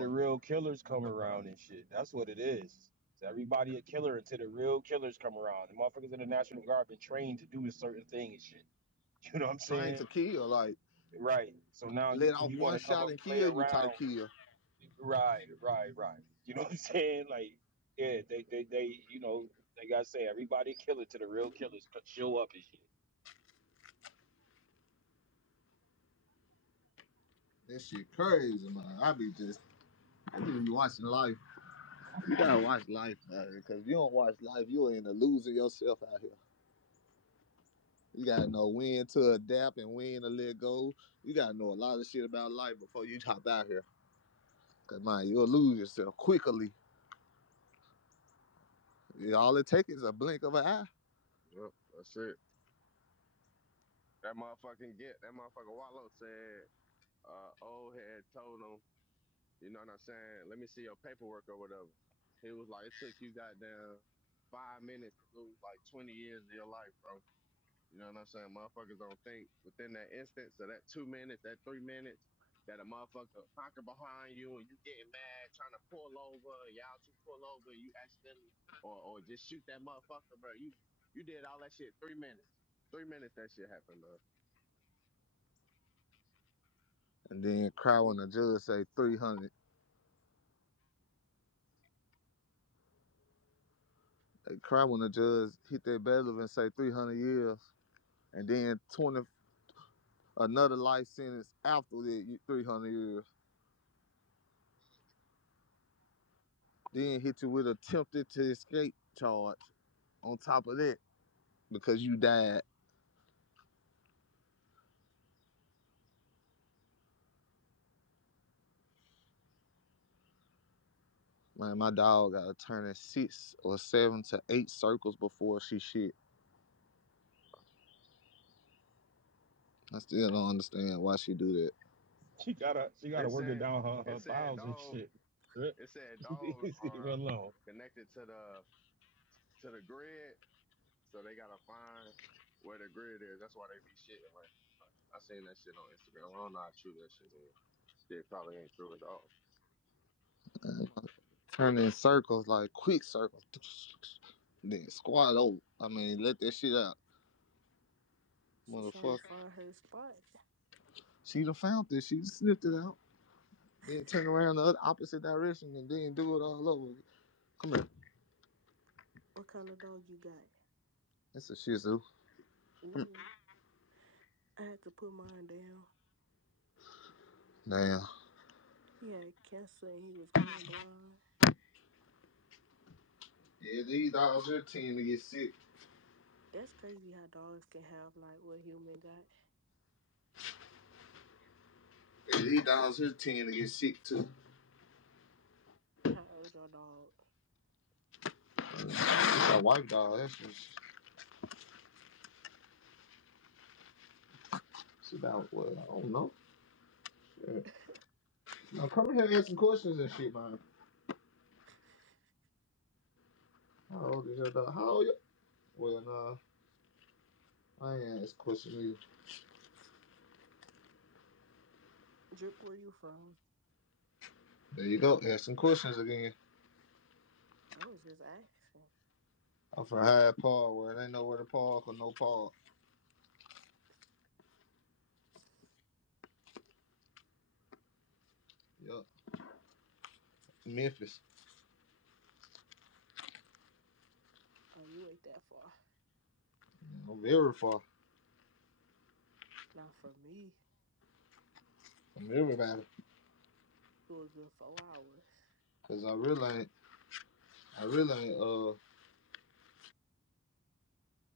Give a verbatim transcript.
The real killers come around and shit. That's what it is. So everybody a killer until the real killers come around. The motherfuckers in the National Guard been trained to do a certain thing and shit. You know what I'm Trying to saying? kill, like Right. So now let you off you one want to come shot up and play kill you type around. kill. Right, right, right. You know what I'm saying? Like, yeah, they, they, they, you know, they gotta say everybody a killer to the real killers co- show up and shit. That shit crazy, man. I be just, I just be watching life. You gotta watch life, man. Because if you don't watch life, you'll end up losing yourself out here. You gotta know when to adapt and when to let go. You gotta know a lot of shit about life before you hop out here. Cause man, you'll lose yourself quickly. All it takes is a blink of an eye. Yep, that's it. That motherfucking get that motherfucker Wallow said, uh, old head told him, you know what I'm saying? Let me see your paperwork or whatever. He was like, it took you goddamn five minutes to lose like twenty years of your life, bro. You know what I'm saying? Motherfuckers don't think within that instance of that two minutes, that three minutes, that a motherfucker honking behind you and you getting mad, trying to pull over, y'all two pull over, you accidentally, or, or just shoot that motherfucker, bro. You you did all that shit three minutes. Three minutes that shit happened, bro. And then cry when the judge say three hundred. They cry when the judge hit their bailiff and say three hundred years. And then twenty another life sentence after that three hundred years. Then hit you with attempted to escape charge on top of that because you died. Man, my dog got to turn in six or seven to eight circles before she shit. I still don't understand why she do that. She gotta, she gotta It work it said, down her, her it said bowels and dogs, shit. it said dogs Leave her are alone. connected to the to the grid, so they gotta find where the grid is. That's why they be shitting. Like, I seen that shit on Instagram. I don't know how true that shit is. Shit probably ain't true at all. Turn in circles, like quick circles. Then squat over. I mean, let that shit out. She's trying to Motherfucker. find her spot. She done found this. She sniffed it out. Then turn around the other opposite direction and then do it all over. Come here. What kind of dog you got? It's a Shih Tzu. Ooh. I had to put mine down. Damn. He had cancer and he was going blind. Yeah, these dogs here tend to get sick. That's crazy how dogs can have like what human got. Yeah, these dogs here tend to get sick too. How old your dog? It's a white dog. That's just. It's about what? I don't know. Shit. Now come here and ask some questions and shit, man. How old is your dog? How old you? Well, nah. I ain't ask questions either. Drip, where you from? There you go. Ask some questions again. I was just asking. I'm from Hyde Park, where they know where to park or no park. Yup. Memphis. Oh, you ain't that far. No, very far. Not from me. From everybody. It was good four hours. Cause I really ain't, I really ain't, uh,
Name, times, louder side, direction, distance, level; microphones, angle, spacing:
voice 1, 0.0-2.8 3.2-8.6 9.2-10.0 11.1-14.0 15.0-17.5 18.0-19.5 19.8-22.7 32.0-32.3 132.4-135.1 135.5-135.7 136.3-137.5, right 4 dB, 45° right, 0.9 m, -37 dB
voice 2, 1.0-1.4 51.4-52.4 54.2-56.7 57.2-58.8 59.6-61.9 62.4-64.0 64.5-67.2 67.9-72.2 72.7-78.5 78.8-80.8 81.1-82.4 82.9-84.2 88.0-88.2 104.8-105.0 127.5-127.6 133.2-133.6 134.1-135.0 135.8-137.2 137.7-138.6 139.6-140.4 141.1-142.1 142.6-144.5 144.8-147.5 148.1-149.3 191.4-191.5, equal, 5° left, 5.5 m, -53 dB
voice 3, 9.7-10.8 12.1-14.3 27.7-29.6 30.3-36.3 38.1-40.9 41.2-43.8 44.9-46.7 49.1-50.9 87.3-89.5 94.5-97.6 98.3-99.3 100.4-103.2 106.9-108.9 109.2-109.6 110.2-111.0 111.7-112.6 121.6-126.1 129.9-131.7 150.6-151.1 151.5-153.3 153.6-154.3 154.6-156.9 158.7-159.2 161.3-162.9 163.8-167.0 167.6-167.9 171.3-172.0 172.9-173.1 176.9-177.1 177.7-178.2 180.3-180.8 181.4-181.5 183.6-185.5 190.4-191.2 192.3-194.3 196.0-196.2 198.2-200.9 201.5-201.8 204.4-206.3 207.4-207.6 208.7-210.6 213.9-215.2 215.8-216.4 217.8-219.0 219.3-219.4 224.2-224.3 224.7-226.3 229.7-232.5 238.8-239.0 239.3-239.6 240.7-241.2 243.2-243.3 246.8-247.8 249.5-249.6 252.2-252.9 255.9-256.7 257.1-257.2 257.7-258.8, left 5 dB, 70° left, 0.6 m, -33 dB
voice 4, 158.7-160.4 163.8-164.2 169.3-170.6 172.8-173.3 173.9-174.2 174.6-175.9 179.0-181.3 186.5-189.5 196.1-197.3 207.6-208.0 211.6-212.2 222.3-223.4 227.7-228.9 235.4-235.7 244.7-245.8 249.7-250.6 254.1-255.5, right 2 dB, 70° right, 3.3 m, -51 dB
head